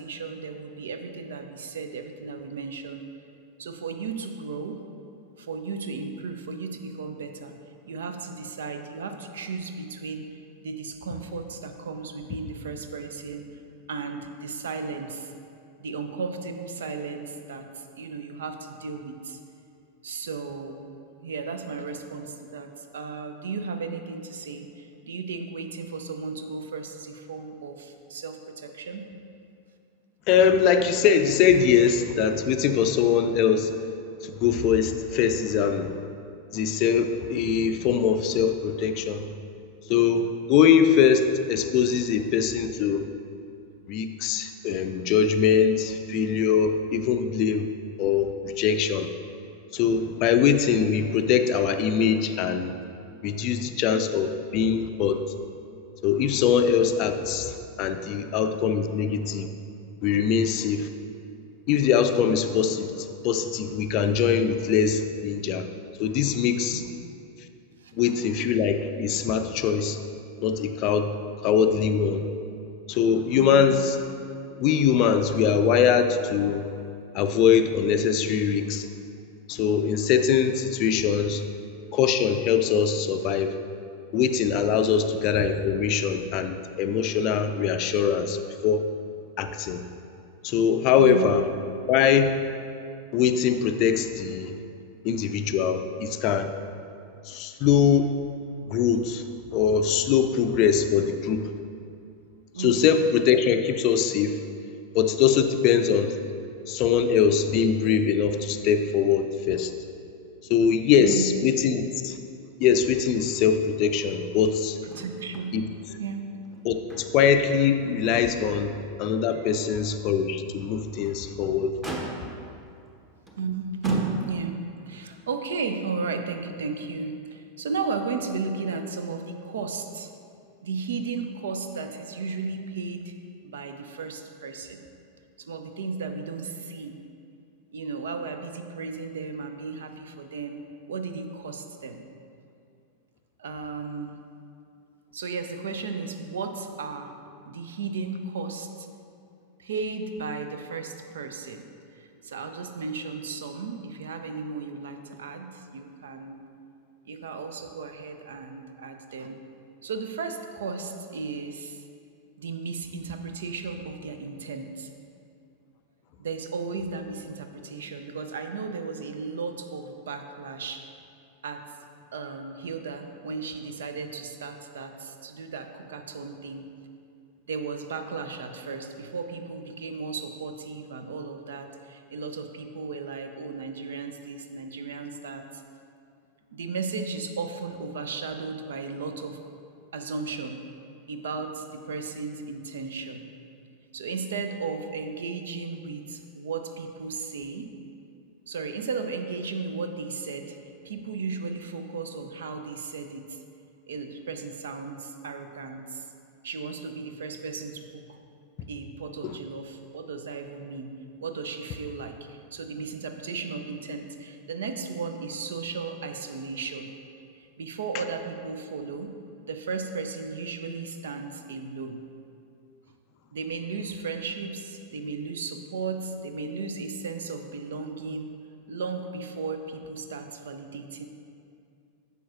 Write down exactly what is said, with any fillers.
there will be everything that we said, everything that we mentioned. So for you to grow, for you to improve, for you to become better, you have to decide, you have to choose between the discomfort that comes with being the first person and the silence, the uncomfortable silence that, you know, you have to deal with. So yeah, that's my response to that. Uh, do you have anything to say? Do you think waiting for someone to go first is a form of self-protection? Um, like you said, you said yes, that waiting for someone else to go first first is an is a self a form of self-protection. So going first exposes a person to risks, um, judgment, failure, even blame or rejection. So by waiting, we protect our image and reduce the chance of being hurt. So if someone else acts and the outcome is negative, we remain safe. If the outcome is positive, positive, we can join with less danger. So this makes waiting feel like a smart choice, not a cow- cowardly one. So humans, we humans, we are wired to avoid unnecessary risks. So in certain situations, caution helps us survive. Waiting allows us to gather information and emotional reassurance before acting. So, however, while waiting protects the individual, it can slow growth or slow progress for the group. So self-protection keeps us safe, but it also depends on someone else being brave enough to step forward first. So yes, waiting is yes, waiting is self-protection, but it Yeah. but it quietly relies on another person's courage to move things forward. Yeah. Okay, all right, thank you, thank you. So now we're going to be looking at some of the costs, the hidden cost that is usually paid by the first person. Some of the things that we don't see, you know, while we're busy praising them and being happy for them, what did it cost them? Um, so yes, the question is, what are the hidden costs paid by the first person? So I'll just mention some. If you have any more you'd like to add, you can you can also go ahead and add them. So the first cost is the misinterpretation of their intent. There's always that misinterpretation, because I know there was a lot of backlash at um, Hilda when she decided to start that, to do that cookathon thing. There was backlash at first before people became more supportive and all of that. A lot of people were like, oh, Nigerians this, Nigerians that. The message is often overshadowed by a lot of assumption about the person's intention. So instead of engaging with what people say, sorry, instead of engaging with what they said, people usually focus on how they said it. Eh, The person sounds arrogant. She wants to be the first person to cook a pot of jollof. What does that even mean? What does she feel like? So the misinterpretation of intent. The next one is social isolation. Before other people follow, the first person usually stands alone. They may lose friendships, they may lose support, they may lose a sense of belonging long before people start validating.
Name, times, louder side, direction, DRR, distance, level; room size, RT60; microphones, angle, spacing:
voice 1, 0.0-3.1 3.6-4.8 5.4-7.5 7.9-13.6 13.9-15.3 15.8-19.4 20.0-20.8 21.2-29.1 53.4-53.5 58.0-58.2 66.7-67.0 67.8-67.9 73.3-73.7 91.0-91.3 97.3-97.4 102.5-102.8 110.4-110.5 111.0-111.3 114.9-115.6 115.9-116.3 119.3-119.6 123.4-130.1 130.6-133.1 133.4-134.8 135.4-137.0 137.7-140.6 140.9-142.0 143.4-144.2 145.1-147.2 147.4-148.9 149.6-151.6 151.9-156.4 157.1-159.4 159.8-161.8 162.4-164.9 166.2-170.9 171.4-171.6 172.1-176.7 177.5-185.5 186.5-189.4 189.9-190.6 191.1-193.2 193.9-197.7 198.5-200.6 200.8-203.4 203.9-206.0 206.4-208.2 208.7-216.9 217.4-219.1 219.4-222.0 223.3-228.3 228.7-231.1, right 4 dB, 65° right, 7 dB, 0.5 m, -35 dB
voice 2, 30.3-33.8 34.2-36.0 36.5-39.3 39.9-43.0 43.9-47.7 48.0-49.1 49.7-52.8 53.2-55.2 56.0-59.5 60.0-60.9 61.7-65.7 66.0-66.8 67.9-70.0 70.4-71.1 71.4-72.2 72.9-73.9 74.6-76.7 77.1-78.9 79.5-81.4 81.9-83.5 84.1-88.4 88.6-88.9 89.4-89.8 90.4-91.4 91.9-92.3 93.1-94.6 95.0-96.5 97.3-98.1 98.7-99.2 99.5-101.5 102.6-104.4 104.9-106.1 106.7-109.7 110.5-112.2 112.6-114.8 115.5-115.6 116.6-121.7 209.2-209.4, left 7 dB, 40° left, 8 dB, 0.4 m, -22 dB
Motor vehicle (road), 114.9-115.5 115.8-115.9 116.4-117.4 117.8-117.9 118.5-118.6 120.8-121.3 121.8-122.5 123.3-123.4 123.8-124.6 125.7-125.8, right 2 dB, 10° right, 1.0 m, -36 dB
10.0 x 6.9 x 2.5 m, 2.5 s
figure-of-eight pair, 90°, 0 cm